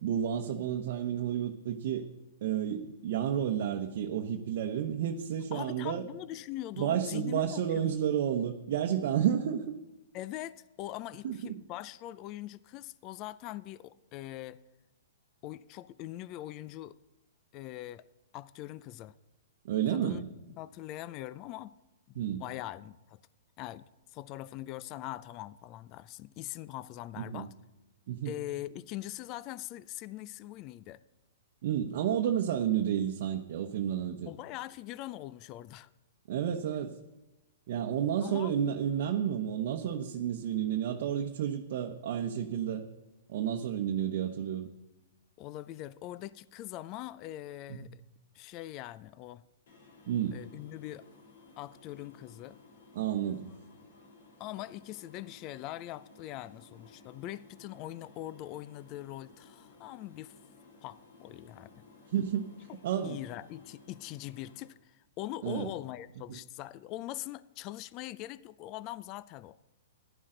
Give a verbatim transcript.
Bu Once Upon a Time in Hollywood'daki e, yan rollerdeki o hippilerin hepsi şu Abi tam anda bunu düşünüyordum. baş, Zihnime mi başrol okuyorsun? oyuncuları oldu. Gerçekten. Evet, o ama ip, ip- başrol oyuncu kız o zaten bir o- e, oy- çok ünlü bir oyuncu, e, aktörün kızı. Öyle mi? Kadını hatırlayamıyorum ama Hmm. bayağı ünlü kadın. Yani fotoğrafını görsen ha tamam falan dersin. İsim hafızam berbat. E, ikincisi zaten Si- Sydney Sweeney'di. Hmm. Ama o da mesela ünlü değildi sanki o filmden önce. O bayağı figüran olmuş orada. Evet, evet. Yani ondan sonra Ama ünlen, ünlenmiyor mu? Ondan sonra da Sydney Sweeney ünleniyor. Hatta oradaki çocuk da aynı şekilde ondan sonra ünleniyor diye hatırlıyorum. olabilir. Oradaki kız ama e, şey yani o e, Hmm. ünlü bir aktörün kızı. Anladım. Ama ikisi de bir şeyler yaptı yani sonuçta. Brad Pitt'in oyna, orada oynadığı rol tam bir fuckboy yani. Çok Ama iğren, iti- itici bir tip. Onu o evet. olmaya çalıştı. Zaten. Olmasını çalışmaya gerek yok. O adam zaten o.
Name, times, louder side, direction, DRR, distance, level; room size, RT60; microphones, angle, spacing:
voice 1, 0.0-2.1 2.4-6.0 6.8-9.8 11.2-11.6 19.6-20.3 22.2-22.4 27.2-27.5 28.1-28.3 31.6-34.3 36.3-37.0 37.7-42.8 43.3-44.7 47.7-47.8 50.1-50.4 52.9-53.5 62.1-62.5 62.8-63.2 65.4-65.7 66.3-66.4, right 9 dB, 55° right, 2 dB, 0.9 m, -31 dB
voice 2, 5.5-7.9 10.1-14.6 15.4-17.0 17.5-18.1 18.3-19.1 19.9-20.3 20.6-21.8 22.1-23.2 23.6-27.5 28.2-31.0 34.3-35.9 38.2-38.5 45.4-48.0 48.3-49.4 50.3-51.1 51.6-52.6 54.4-60.3 60.8-61.8 63.0-69.6, left 15 dB, 35° left, 18 dB, 0.4 m, -42 dB
sound 1, 49.7-64.7, left 3 dB, 70° left, 2.7 m, -57 dB
14.5 x 11.0 x 3.8 m, 1.0 s
hypercardioid pair, 145°, 0 cm